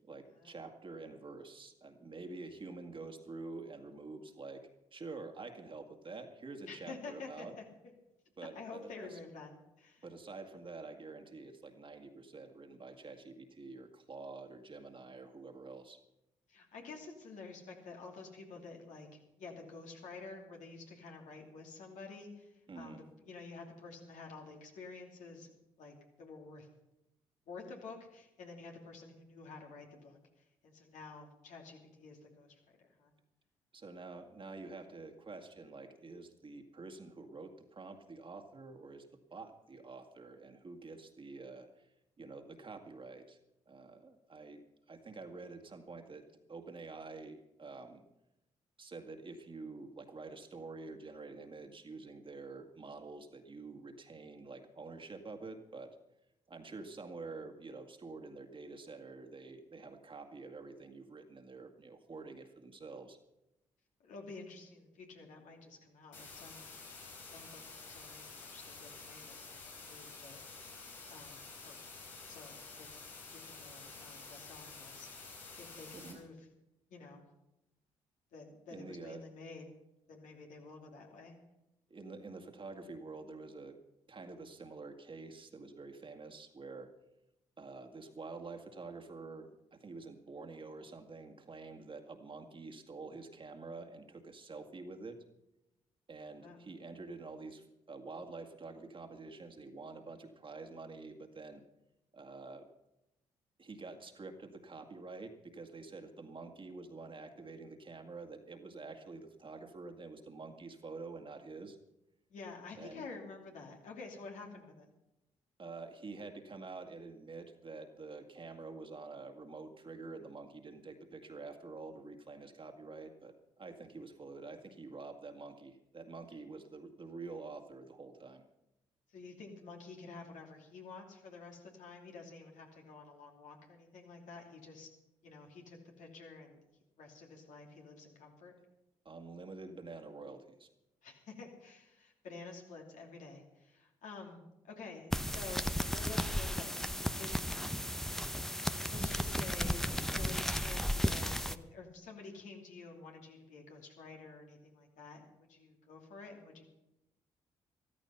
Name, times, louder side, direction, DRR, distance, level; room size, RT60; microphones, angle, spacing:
voice 1, 0.0-7.5 8.4-9.2 10.0-16.0 22.7-23.0 33.7-41.8 42.2-43.4 43.7-44.6 44.9-48.0 48.8-56.0 56.5-63.2 76.0-76.2 78.7-79.3 81.9-83.8 84.1-86.9 87.6-95.2 96.1-101.6 102.1-102.7 103.6-111.8 112.8-113.0 115.6-128.4 139.1-140.7, right 3 dB, 40° right, 5 dB, 2.1 m, -48 dB
voice 2, 6.7-7.6 8.5-9.5 9.8-10.0 16.5-25.5 25.8-26.7 27.5-30.2 30.6-33.1 64.0-66.7 67.2-69.6 69.9-70.5 71.1-71.8 72.0-76.5 76.9-77.2 78.3-79.6 80.1-81.3 96.4-96.6 112.3-114.9 129.1-134.9 135.2-136.6 137.0-138.5 141.0-146.9 147.2-147.5 148.9-149.9 150.1-156.6, left 4 dB, 70° left, 1 dB, 2.9 m, -50 dB
sound 1, 66.1-76.1, left 4 dB, 90° left, 4.2 m, -50 dB
sound 2, 145.1-151.5, equal, 5° left, 0.8 m, -34 dB
14.0 x 13.0 x 5.8 m, 0.92 s
supercardioid pair, 55°, 13 cm